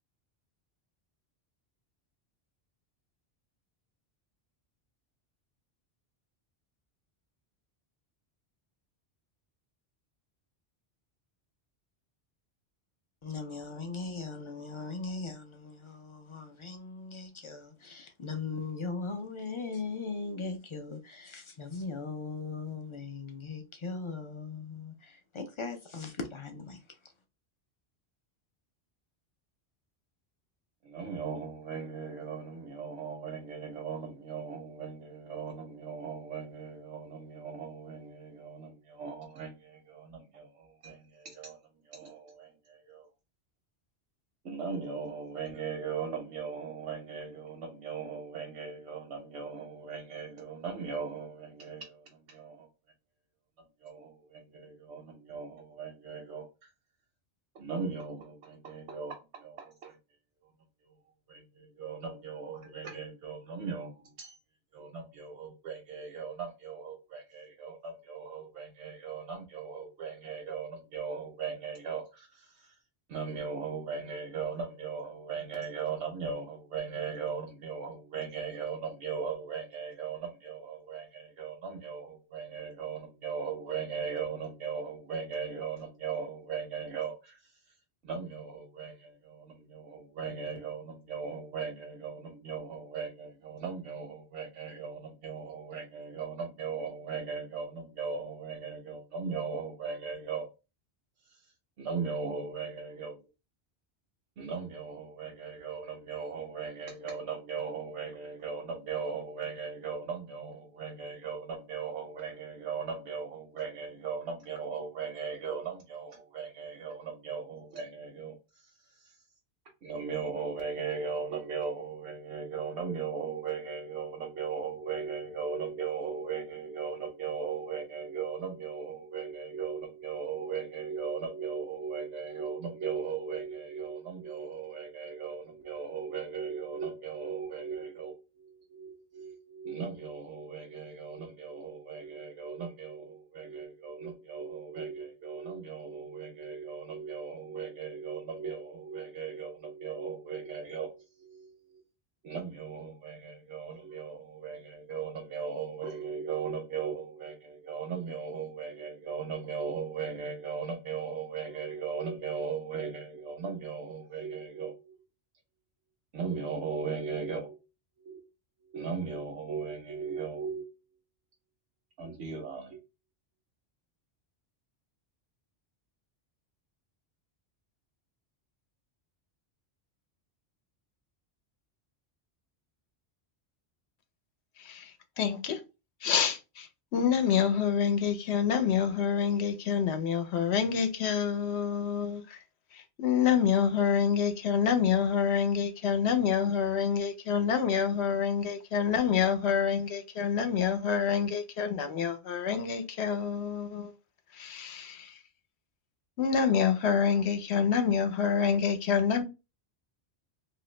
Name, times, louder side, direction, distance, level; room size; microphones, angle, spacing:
voice 1, 13.2-27.1, left 4 dB, 55° left, 0.3 m, -39 dB
voice 2, 30.8-41.6 41.9-43.1 44.4-52.7 53.8-56.5 57.5-60.0 60.8-61.0 61.3-64.4 64.7-72.8 73.1-87.4 88.0-100.5 101.8-103.2 104.4-119.1 119.8-151.8 152.2-165.0 166.1-167.6 168.0-168.3 168.6-170.7 172.0-172.8, right 6 dB, 85° right, 1.0 m, -38 dB
voice 3, 184.6-185.6 186.0-192.4 192.7-203.9 204.3-205.2 206.2-209.2, left 7 dB, 85° left, 0.9 m, -27 dB
2.9 x 2.5 x 3.1 m
omnidirectional pair, 1.1 m